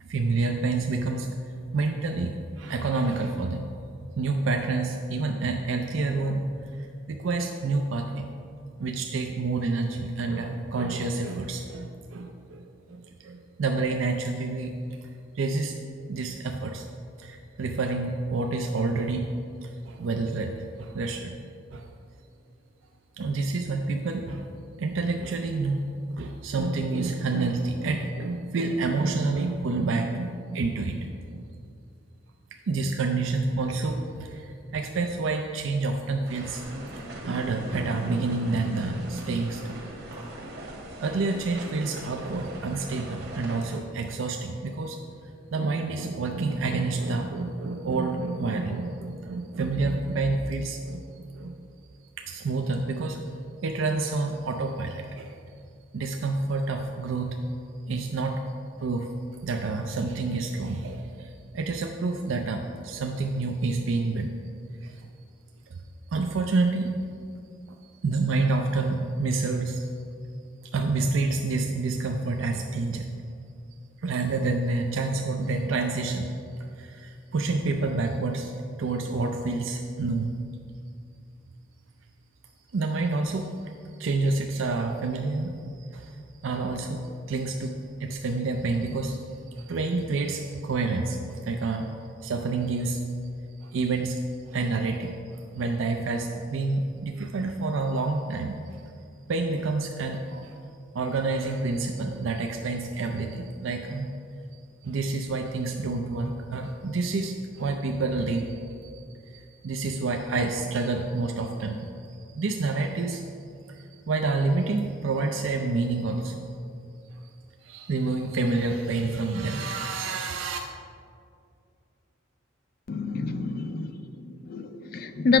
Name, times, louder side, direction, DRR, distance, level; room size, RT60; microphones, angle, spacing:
voice 1, 0.0-1.3 1.7-3.7 4.2-6.5 6.8-8.3 8.8-14.8 15.3-15.8 16.1-16.8 17.2-19.3 19.6-21.4 21.7-21.9 23.2-24.5 24.8-31.5 32.5-36.6 37.2-39.7 41.0-45.0 45.5-51.5 52.2-53.2 53.6-55.4 55.9-57.4 57.9-58.4 58.8-59.1 59.4-64.3 64.8-65.1 65.7-66.9 67.7-67.8 68.0-69.9 70.6-73.1 74.0-76.3 76.7-78.5 78.8-80.3 82.7-83.5 83.8-93.0 93.6-94.2 94.5-98.8 99.3-100.6 100.9-104.1 104.8-113.2 113.6-116.4 117.1-117.2 117.6-120.6, right 3 dB, 75° right, 4 dB, 0.4 m, -28 dB
sound 1, 36.2-43.8, right 1 dB, 55° right, 1.3 m, -41 dB
voice 2, 122.9-125.4, left 4 dB, 45° left, 8 dB, 0.4 m, -28 dB
7.9 x 6.0 x 4.5 m, 2.4 s
head